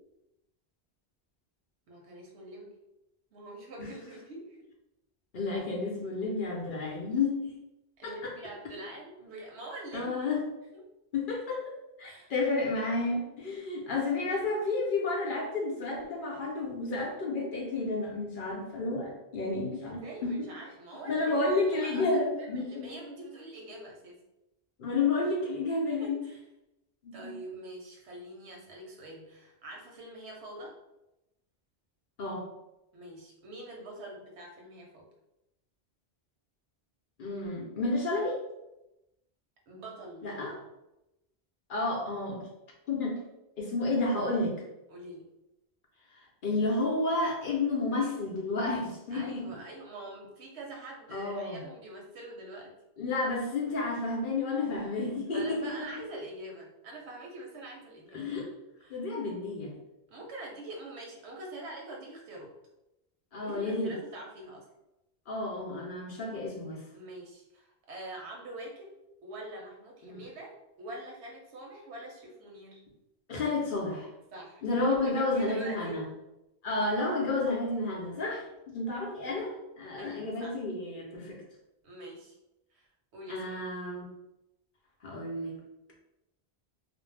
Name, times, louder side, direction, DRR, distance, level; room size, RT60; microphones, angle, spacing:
voice 1, 1.9-2.7 3.3-4.6 8.0-10.3 10.7-10.8 12.0-12.3 14.2-14.5 19.7-24.2 26.0-26.4 27.1-30.7 32.9-35.1 39.7-40.7 44.9-45.3 49.1-52.7 55.3-58.3 58.8-59.1 60.1-62.5 63.4-64.6 66.9-68.9 69.2-70.5 70.8-72.8 74.3-76.0 80.0-80.6 81.8-82.4 82.7-82.9 83.1-83.6, right 1 dB, 85° right, -1 dB, 1.0 m, -45 dB
voice 2, 5.3-7.6 8.0-8.3 9.9-10.4 11.1-20.5 21.1-22.9 24.8-26.2 27.0-27.3 32.2-32.5 37.2-38.4 40.2-40.5 41.7-42.4 42.9-43.2 43.6-44.6 46.4-49.4 51.1-51.6 53.0-55.7 58.1-58.5 58.9-59.7 63.3-64.0 65.3-66.8 70.0-70.3 73.3-74.1 74.6-76.1 76.6-81.4 83.3-84.1 85.0-85.6, left 3 dB, 60° left, -2 dB, 0.7 m, -31 dB
2.5 x 2.0 x 3.2 m, 0.91 s
omnidirectional pair, 1.1 m